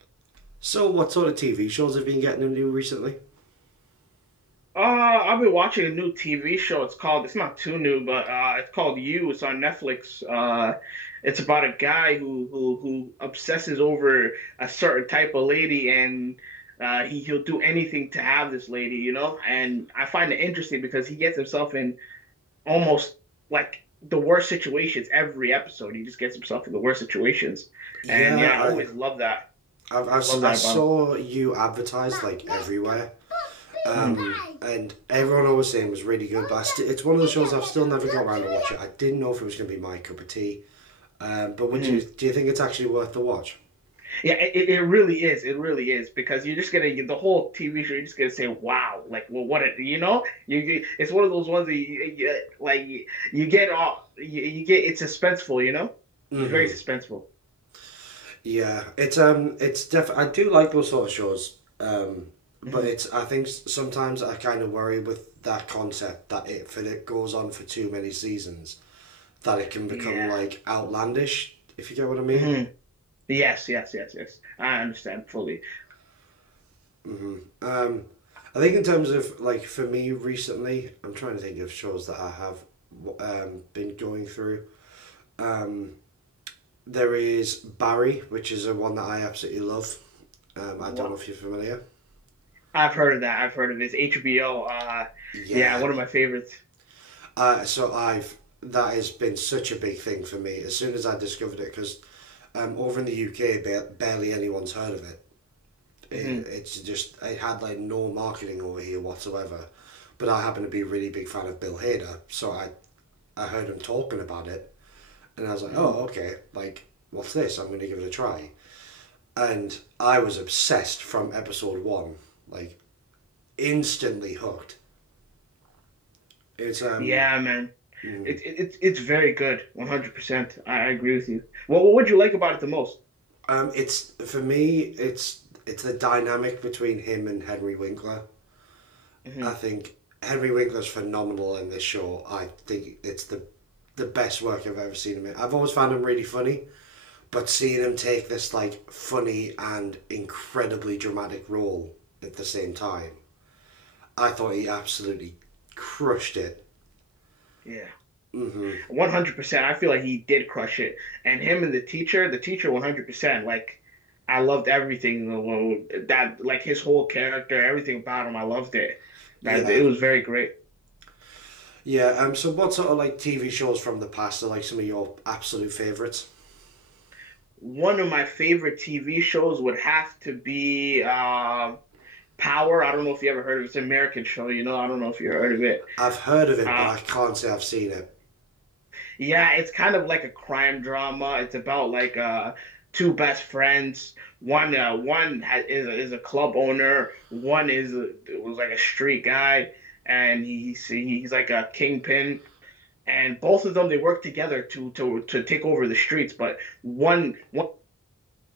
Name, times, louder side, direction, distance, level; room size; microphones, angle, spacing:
voice 1, 0.6-3.2 28.0-28.9 29.9-33.1 33.4-40.6 41.2-43.6 56.3-56.7 57.7-61.5 61.8-62.3 62.6-68.7 69.0-69.2 69.4-71.5 71.8-72.5 77.0-78.0 78.5-82.6 82.9-85.1 85.4-85.9 86.9-90.0 90.6-91.8 95.3-95.8 97.0-98.4 98.6-105.2 106.1-112.7 113.4-114.6 115.4-116.7 117.1-119.0 119.4-122.1 122.5-122.7 123.6-124.6 126.6-127.2 128.0-128.3 133.5-135.4 135.7-138.2 139.4-139.8 140.2-143.4 144.0-151.9 152.2-153.2 154.2-155.3 155.8-156.5 158.3-158.8 169.4-169.8 171.2-176.3 186.0-188.1, right 4 dB, 85° right, 0.6 m, -26 dB
voice 2, 4.7-22.2 22.7-23.1 23.5-23.7 24.1-29.4 30.3-30.8 33.9-34.2 41.7-42.0 44.0-55.9 56.4-57.2 62.7-62.9 69.9-70.4 72.3-72.7 73.3-75.8 90.8-91.1 92.7-96.6 106.1-106.4 115.7-115.9 127.0-127.7 128.0-132.9 139.2-139.5 157.7-157.9 158.6-163.6 164.3-169.0 169.4-170.5 177.2-177.3 177.6-181.8 182.0-186.1 186.7-186.9 188.9-202.4 203.1-207.6, right 1 dB, 10° right, 0.4 m, -24 dB
Singing, 32.1-33.0 33.3-34.6 35.1-36.8 37.2-38.7, left 1 dB, 60° left, 0.9 m, -31 dB
3.0 x 2.1 x 3.5 m
head